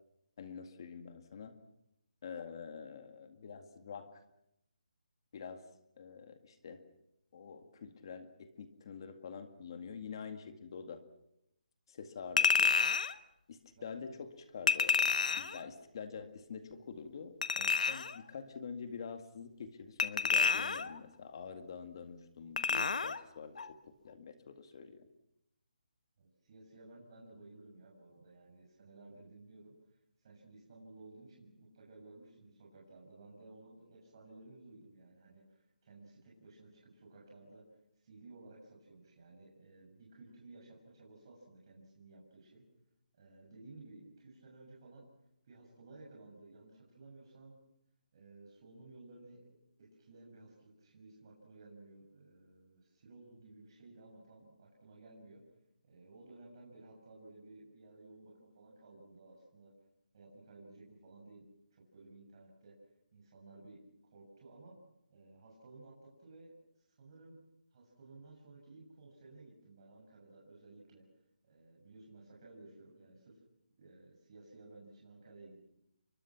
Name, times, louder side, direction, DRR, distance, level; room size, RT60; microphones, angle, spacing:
voice 1, 0.4-1.6 2.2-4.2 5.3-5.7 6.0-6.8 7.3-11.0 11.9-12.7 13.5-25.1, left 6 dB, 30° left, 8 dB, 2.0 m, -47 dB
Chink clink, 12.4-13.1 14.7-15.6 17.4-18.2 20.0-21.0 22.6-23.2 23.6-23.7, left 5 dB, 60° left, 1.2 m, -29 dB
voice 2, 26.2-29.7 30.2-37.6 38.0-42.6 43.1-45.1 45.4-47.6 48.1-49.5 49.8-55.4 55.8-59.7 60.1-61.4 61.7-62.8 63.1-64.8 65.1-66.5 67.0-67.4 67.7-71.0 71.4-73.4 73.8-75.6, right 2 dB, 30° right, -2 dB, 7.1 m, -56 dB
29.5 x 24.0 x 6.0 m, 0.81 s
hypercardioid pair, 175°, 5 cm